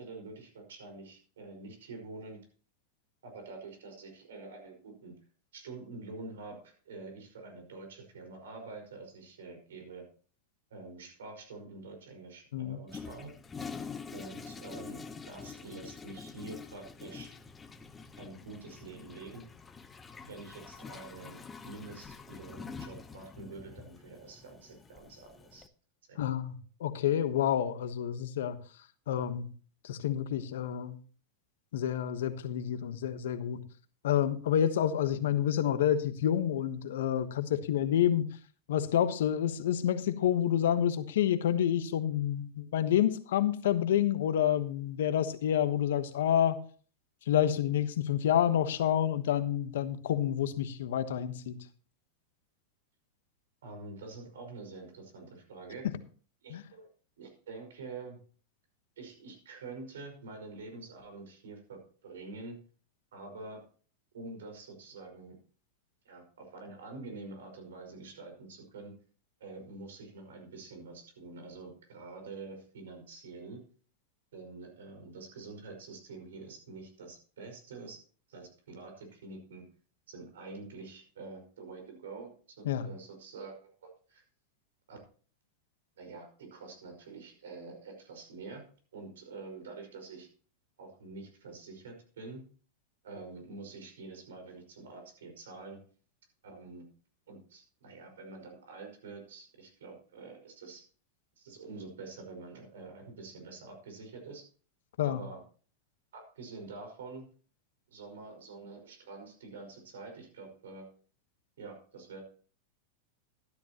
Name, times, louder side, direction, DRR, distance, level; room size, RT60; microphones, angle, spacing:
voice 1, 0.0-2.4 3.2-5.1 5.5-10.0 10.7-13.3 14.1-15.0 15.3-17.3 18.2-19.4 20.2-25.7 26.1-26.2 53.6-55.9 56.4-56.9 57.2-58.2 59.0-62.5 63.1-63.6 64.1-65.4 66.1-68.9 69.4-73.6 74.3-78.0 78.3-79.6 80.1-83.5 83.8-84.2 84.9-85.0 86.0-88.6 88.9-90.3 90.8-92.4 93.0-95.8 96.4-96.9 97.3-100.8 101.4-104.4 105.0-105.4 106.1-107.2 107.9-110.9 111.6-112.2, right 3 dB, 80° right, 3 dB, 5.2 m, -46 dB
Toilet flush, 12.9-25.7, left 5 dB, 20° left, 1.0 m, -46 dB
voice 2, 26.2-26.5 26.8-28.6 29.1-29.5 29.8-31.0 31.7-33.6 34.0-38.3 38.7-46.6 47.3-51.6 56.5-56.6 82.6-82.9 105.0-105.2, left 10 dB, 75° left, 11 dB, 1.2 m, -28 dB
13.0 x 11.5 x 3.0 m, 0.42 s
hypercardioid pair, 110°, 0 cm